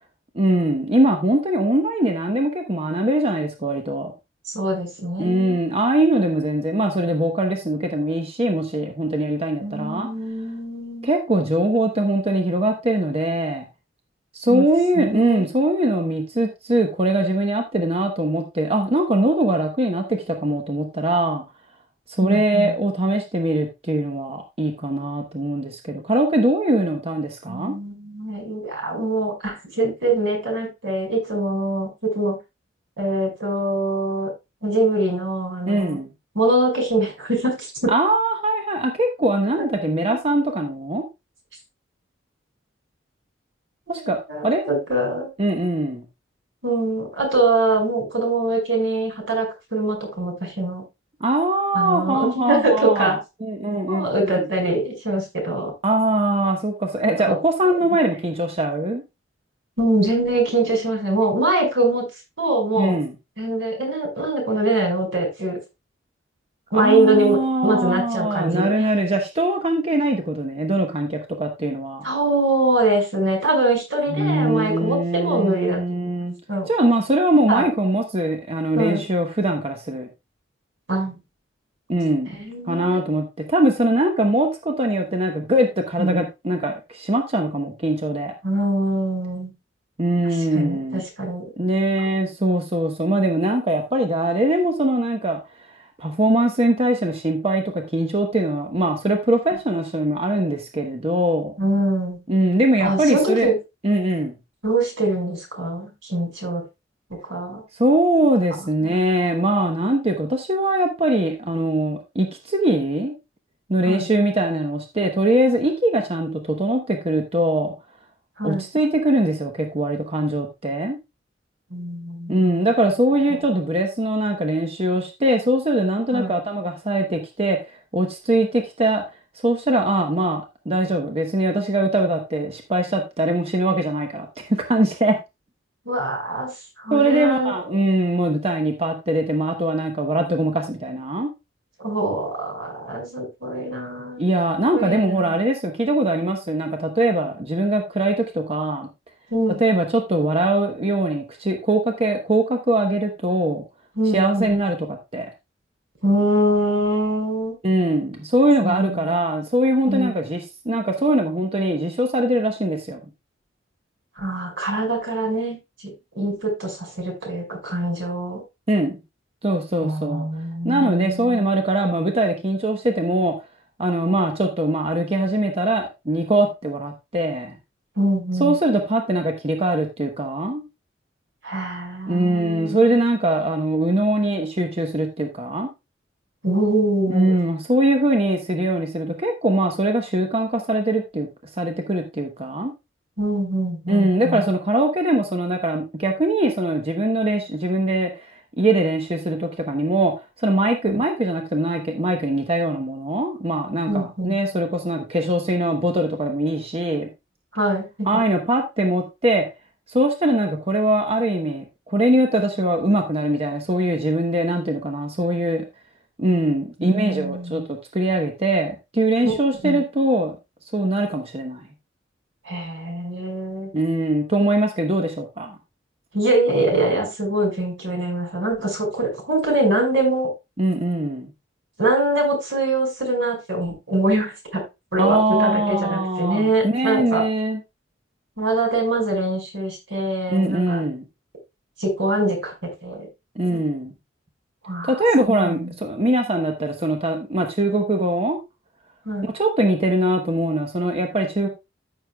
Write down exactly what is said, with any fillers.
うん、今ほんとにオンラインで何でも結構学べるじゃないですか、割と。そうですうね。ん、ああいうのでも全然、まあ、それでボーカルレッスン受けてもいいし、もしほんとにやりたいんだうーったら。ん。結構情報ってほんとに広がってるので、そうそうですいううん、ね。そういうのを見つつ、これが自分に合ってるなと思って、あ、なんか喉が楽になってきたかもと思ったら、そうんうん。れを試してみるっていうのはいいかなと思うんですけど、カラオケどういうの歌うんですうーか？ん、ね、いや、もう、あ、全然ネタなくて、いつもいつも、えっと、ジブリの、あの、うん。もののけ姫を歌ってた。ああ、はいはい。あ、結構あの、なんだっけ、メラさんとかの？確か、あれ？とか、うんうん。うん、あとはもう子供向けに働く車とか昔の、ああ、あの、はあはあとはあ。かうんうんうんを歌ったうん。りしますけど、ああ、そっか、そえ、じゃあ、お子さんの前でも緊張しちゃう？うん、全然緊張しますね。もうマイク持つと、もうん。う全然、え、ななんでこんな出ないのっていうマインドにもまずなっちゃうああ、感じ。なるなる。じゃあ、人は関係ないってことね。どの観客とかっていうのは。そうですね。多分一人うでマイク持っても無理だと思いまーん。す。うん。じゃあ、まあ、それはもうマイあ、クを持つ、あの、練うん。習を普段からする。あ、うん、えかなとえ。思って。多分そのなんか持つことによってなんかぐっと体がうん。なんか締まっちゃうのかも、緊張で。うーん。うー確かにん。確かに。ね、そうそうそう。ま、でもなんかやっぱり誰でもそのなんか、パフォーマンスに対しての心配とか緊張っていうのは、まあ、それはプロフェッショナルの人にもあるんですけれど、うん。うん、でもやっあ、ぱりそれそういう時うんうん。どうしてるんですか？緊張とか。そうですあ、ね。まあ、なんていうか、私はやっぱり、あの、息継ぎの練はい、習みたいなのをして、とりあえず息がちゃんと整ってくると、はい。落ち着いてくるんですよ、結構割と感情って。うーん。うん、だからそういうちょっとブレスのなんか練習をして、そうするとなんとなくはい。頭が冴えてきて、落ち着いてきた、そうしたら、ああ、まあ、大丈夫。別に私が歌歌って失敗したって誰も死ぬわけじゃないからっていう感じで。わあ、そそれでまれはあ、うん、もう舞台にパッて出て、まあ、あとはなんか笑ってごまかすみたいな。おお、すごいな。いや、なんかでもほらあれですよ、聞いたことあります？なんか例えば自分が暗い時とか、うん、例えばちょっと笑うように口口角口角を上げると幸うんうん。せになるとかって。うーん。うん、そういうのがあるかそう。ら、そういうほんとになんうん。かじしなんかそういうのがほんとに実証されてるらしいんですよ。ああ、体からね、じインプットさせるというか、感情を。うん。そうそあうそう。なので、そういうのもあるから、まあ、舞台で緊張してても、あの、まあ、ちょっと、まあ、歩き始めたらニコって笑って、うんうん。そうするとパッてなんか切り替わるっていうか、へうーん、それでえ。なんか、あの、右脳に集中するっていうか、おお。うん、そういう風にするようにすると、結構、まあ、それが習慣化されてるっていうされてくるっていうか、うんうんううん、だからそんうん。のカラオケでもそのだから逆にその自分の練習自分で家で練習する時とかにも、そのマイクマイクじゃなくてもないけマイクに似たようなもの、まあ、なんうんうん。かね、それこそなんか化粧水のボトルとかでもいいし、はい。ああいうのパッて持って、そうしたらなんかこれはある意味、これによって私は上手くなるみたいな、そういう自分でなんていうのかな、そういう、うん、うーイメージをちょっん。と作り上げてっていう練うんうん。習をしてると、そうなるかもしれない。へえ。うん、と思いますけど、どうでしょうか？いやいやいやいやいや、すごい勉強になりました。なんかそこれほんとね、なんでもうんうん。なんでも通用するなっておも思いました。これは歌だけじゃなくてああ、ね。ねえなんか、ねえ。体でまず練習しうて、なんかんうん。自己暗示かけて、うん。例ああ、えばほら、そうなんそ皆さんだったらその、たま、中国語はい。もちょっと似てるなと思うのは、そのやっぱりちゅ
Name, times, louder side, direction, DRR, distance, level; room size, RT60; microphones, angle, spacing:
voice 1, 0.3-4.1 5.2-10.1 11.0-13.6 14.3-21.4 22.2-27.7 35.7-36.1 37.9-41.0 43.9-44.7 45.4-46.0 51.2-53.1 53.4-54.5 55.8-59.0 62.8-63.1 66.7-72.0 74.1-76.3 76.7-80.1 81.9-82.3 82.7-88.3 90.0-91.0 91.6-95.4 96.0-101.5 102.3-103.5 103.8-104.3 107.8-113.1 113.7-117.7 118.4-121.0 122.3-127.6 127.9-129.0 129.4-135.2 136.9-141.3 144.2-148.9 149.6-153.6 154.1-154.8 155.1-155.3 157.6-163.0 168.7-169.0 169.4-170.2 170.6-173.3 173.8-177.5 178.4-180.6 182.1-185.7 187.1-191.3 191.6-192.7 193.9-198.3 198.6-200.1 200.4-207.1 208.1-209.4 209.9-215.6 216.2-217.6 217.9-220.4 220.7-221.6 223.7-225.5 230.6-231.3 235.0-237.6 240.3-241.0 243.4-243.9 244.9-248.4 249.2-251.5, right 1 dB, 35° right, 4 dB, 1.0 m, -21 dB
voice 2, 4.5-5.6 9.6-11.1 14.5-14.7 15.0-15.4 22.2-22.7 27.5-32.4 33.0-34.3 34.6-36.0 36.4-37.9 43.9-44.0 44.3-45.3 46.6-50.8 51.7-53.2 53.9-55.7 57.3-57.4 59.8-62.0 62.4-63.0 63.4-65.6 66.7-68.7 72.0-76.1 76.5-76.7 77.5-77.7 78.7-79.0 80.9-81.2 82.4-83.0 86.0-86.2 88.4-89.5 90.5-91.4 101.6-102.2 102.8-103.6 104.6-106.6 107.3-107.6 108.8-108.9 113.9-114.1 118.4-118.7 121.7-122.6 123.3-123.4 126.1-126.4 135.9-136.5 136.8-137.5 141.8-144.2 144.7-145.3 149.3-149.6 154.0-154.5 156.0-157.5 158.6-159.2 159.9-160.1 164.2-165.6 166.2-168.4 169.8-171.5 178.0-178.6 181.4-183.0 186.4-187.3 193.2-194.4 200.8-201.0 203.9-204.4 207.5-208.1 216.8-217.7 219.2-219.3 219.6-219.8 222.4-223.7 226.1-230.3 231.8-234.6 234.9-237.2 238.4-240.8 241.8-242.5 242.8-243.1 243.5-243.6 244.6-244.9 245.2-245.7 249.1-249.3, right 2 dB, 90° right, 1 dB, 5.4 m, -23 dB
14.0 x 6.7 x 2.3 m, 0.24 s
head